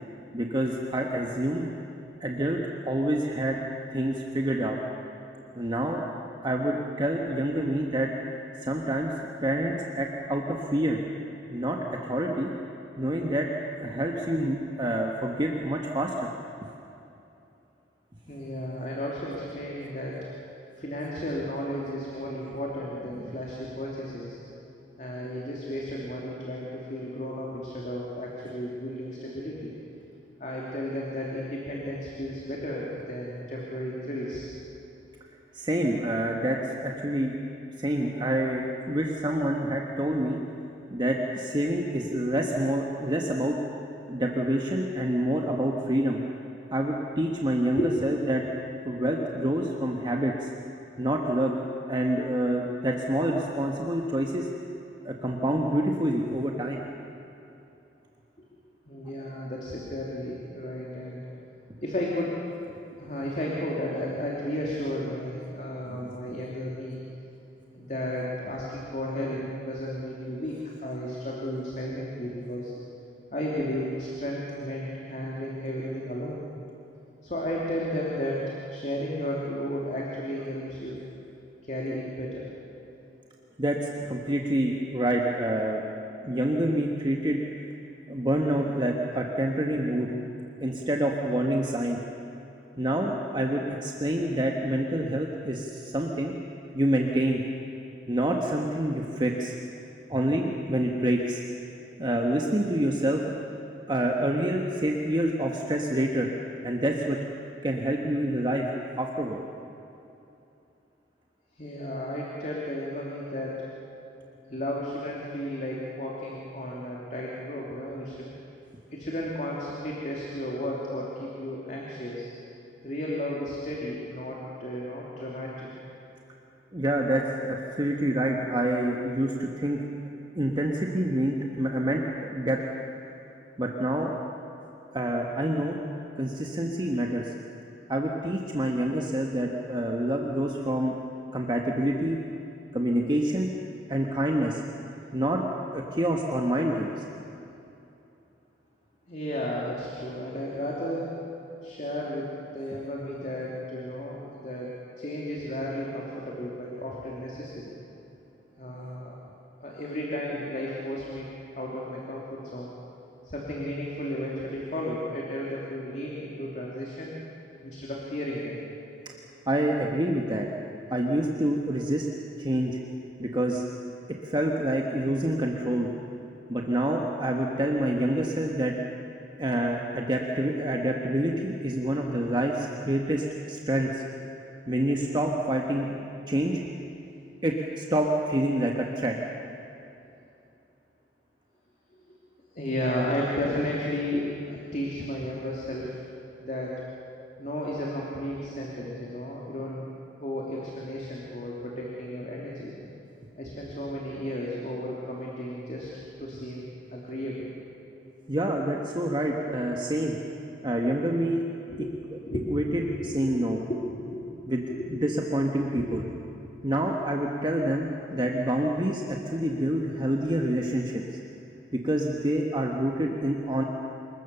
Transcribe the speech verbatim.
because I assumed adults always had things figured out. Now I would tell younger me that sometimes parents act out of fear, not authority, knowing that helps you uh, forgive much faster. Yeah, and also explaining that financial knowledge is more important than flashy purchases, and he just wasted money trying to feel grown up instead of actually building stability. I tell them that independence feels better than temporary thrills. Same, uh, that's actually same. I wish someone had told me that saving is less more less about deprivation and more about freedom. I would teach my younger self that wealth grows from habits, not luck, and uh, that small responsible choices uh, compound beautifully over time. Yeah, that's exactly right. And if I could, uh, if I could, I, I'd reassure my uh, my younger me that asking for help doesn't make you weak. I struggled silently because I believed strength meant handling everything alone. So I tell them that sharing your load actually helps you carry it better. That's completely right. Uh, younger me treated burnout like a temporary mood instead of warning sign. Now I would explain that mental health is something you maintain, not something you fix only when it breaks. Uh, listening to yourself uh, earlier save years of stress later, and that's what can help you in the life afterward. Yeah, I tell the younger me that love shouldn't feel like walking on a tightrope. You know, it should it shouldn't constantly test your worth or keep you anxious. Real love is steady, not uh, you know dramatic. Yeah, that's absolutely right. I used to think intensity meant, meant depth, but now uh, I know consistency matters. I would teach my younger self that uh, love grows from compatibility, communication, and kindness, not uh, chaos or mind games. Yeah, that's true. And I'd rather share with the younger me that you know that change is rarely comfortable but often necessary. Uh, uh, every time life forced me out of my comfort zone, something meaningful eventually followed. I tell them to lean into transition instead of fearing it. I agree with that. I used to resist change because it felt like losing control. But now I would tell my younger self that uh, adapti- adaptability is one of the life's greatest strengths. When you stop fighting change, it stops feeling like a threat. Yeah, I'd definitely uh, teach my younger self that no is a complete sentence, you know. You don't owe explanation for protecting your energy. I spent so many years overcommitting just to seem agreeable. Yeah, that's so right. Uh, same. Uh, younger me equ- equated saying no with disappointing people. Now I would tell them that boundaries actually build healthier relationships because they are rooted in on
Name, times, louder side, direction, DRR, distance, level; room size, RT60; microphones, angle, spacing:
voice 1, 0.3-1.7 2.2-3.6 3.9-4.8 5.5-6.0 6.4-8.1 8.6-9.1 9.4-11.0 11.5-12.5 13.0-13.5 13.8-16.3 23.2-23.3 35.5-37.4 37.8-40.4 40.9-43.6 44.1-46.2 46.7-48.4 48.8-50.5 51.0-51.5 51.9-54.5 55.0-56.8 65.9-66.4 83.6-85.8 86.2-87.4 88.1-90.1 90.6-92.0 92.8-96.3 96.7-97.4 98.1-99.5 100.1-101.4 102.0-103.3 103.9-106.3 106.6-107.2 107.6-108.7 109.0-109.4 126.7-129.8 130.3-132.6 133.6-134.1 134.9-135.8 136.2-137.3 137.9-141.0 141.3-142.2 142.7-143.5 143.9-144.6 145.1-145.4 145.7-146.9 169.5-170.5 170.9-172.1 172.4-172.8 173.2-173.6 174.1-175.9 176.5-178.7 179.4-184.0 184.7-185.9 186.3-186.6 187.4-189.2 208.3-210.2 210.6-211.4 212.5-213.6 214.5-214.6 214.9-216.0 216.6-221.0 221.7-223.6, right 1 dB, 25° right, 0 dB, 1.4 m, -27 dB
voice 2, 18.3-20.2 20.8-24.4 25.0-29.7 30.4-34.5 47.8-47.9 58.4-58.5 58.9-61.2 61.8-62.4 63.0-67.0 67.7-72.7 73.3-76.4 77.2-81.0 81.6-82.4 111.5-113.6 114.5-118.2 118.9-122.3 122.8-125.7 149.1-151.1 151.6-157.7 158.6-159.2 159.6-162.7 163.2-167.1 167.6-168.6 185.9-186.0 192.5-196.0 196.4-196.8 197.4-199.9 200.2-202.7 203.3-205.9 206.2-206.6 206.9-207.5 211.7-211.9 212.2-213.5 213.9-215.0 215.6-216.4, left 1 dB, 40° left, -3 dB, 3.0 m, -33 dB
27.5 x 21.5 x 6.9 m, 2.8 s
head